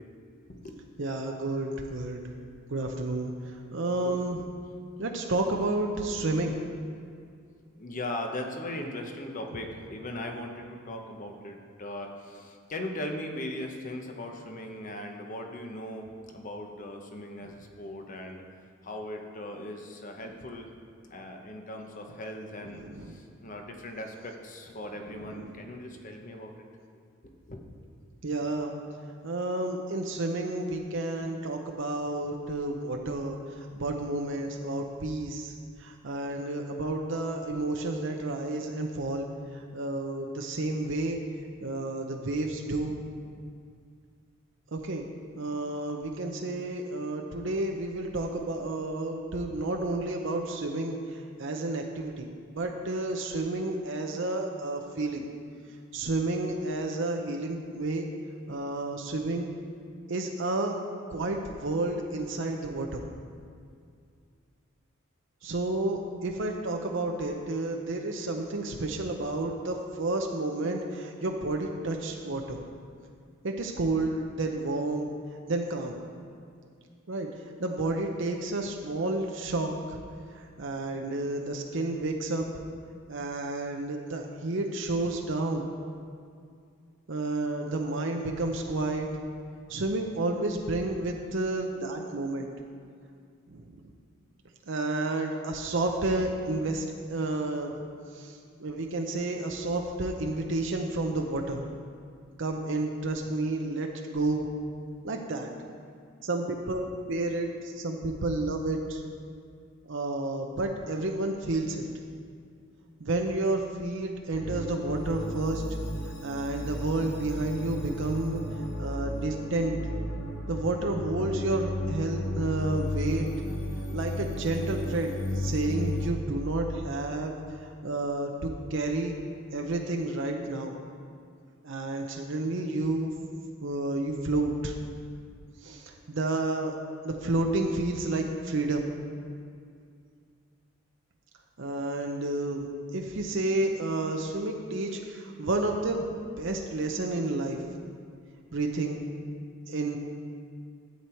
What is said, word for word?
Yeah, good, good. Good afternoon. Um, let's talk about swimming. Yeah, that's a very interesting topic. Even I wanted to talk about it. Uh, can you tell me various things about swimming and what do you know about uh, swimming as a sport and how it uh, is uh, helpful uh, in terms of health and uh, different aspects for everyone? Can you just tell me about it? Yeah, um, in swimming we can talk about uh, water, about moments, about peace, and uh, about the emotions that rise and fall uh, the same way uh, the waves do. Okay, uh, we can say uh, today we will talk about uh, not only about swimming as an activity, but uh, swimming as a, uh feeling, swimming as a healing way. Uh, swimming is a quiet world inside the water. So, if I talk about it, uh, there is something special about the first moment your body touches water. It is cold, then warm, then calm. Right. The body takes a small shock and uh, the skin wakes up and the heat shows down. Uh, the mind becomes quiet. Swimming always bring with uh, that moment and a soft uh, invest. Uh, we can say a soft uh, invitation from the water. Come in, trust me, let's go. Like that. Some people fear it, some people love it, uh, but everyone feels it. When your feet enters the water first and the world behind you become uh, distant, the water holds your health uh, weight like a gentle friend saying you do not have uh, to carry everything right now, and suddenly you f- uh, you float. The the floating feels like freedom. And uh, if we say uh, swimming teach one of the best lesson in life, breathing in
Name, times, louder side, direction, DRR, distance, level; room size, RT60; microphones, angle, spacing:
voice 1, 0.3-0.8 1.5-1.6 4.0-4.2 7.8-18.4 18.8-20.7 21.1-26.5 27.5-27.6, left 1 dB, 40° left, 3 dB, 1.0 m, -39 dB
voice 2, 1.0-2.3 2.7-3.3 3.7-4.4 5.0-6.6 17.5-17.6 22.8-23.2 25.3-25.6 28.2-28.7 29.2-35.5 35.8-39.3 39.5-41.2 41.6-43.0 44.7-45.0 45.4-55.3 55.9-58.1 58.5-59.5 60.1-60.8 61.1-63.0 65.4-72.6 73.4-75.1 75.5-76.1 77.1-77.3 77.6-80.0 80.3-82.4 83.1-85.7 87.1-89.1 89.7-92.5 93.5-93.9 94.7-96.8 97.1-97.8 98.1-101.6 102.4-104.5 105.0-105.5 106.2-109.0 109.9-111.8 113.0-115.6 116.2-119.8 120.5-123.3 123.9-127.4 127.6-129.1 129.5-130.7 131.6-133.1 133.6-134.7 135.6-136.7 137.0-138.8 141.6-146.1 146.4-147.6 148.5-149.0 149.7-150.0, right 2 dB, 65° right, 2 dB, 0.8 m, -31 dB
sound 1, 114.3-126.1, left 1 dB, 65° left, 1.4 m, -34 dB
12.0 x 8.0 x 4.5 m, 2.3 s
head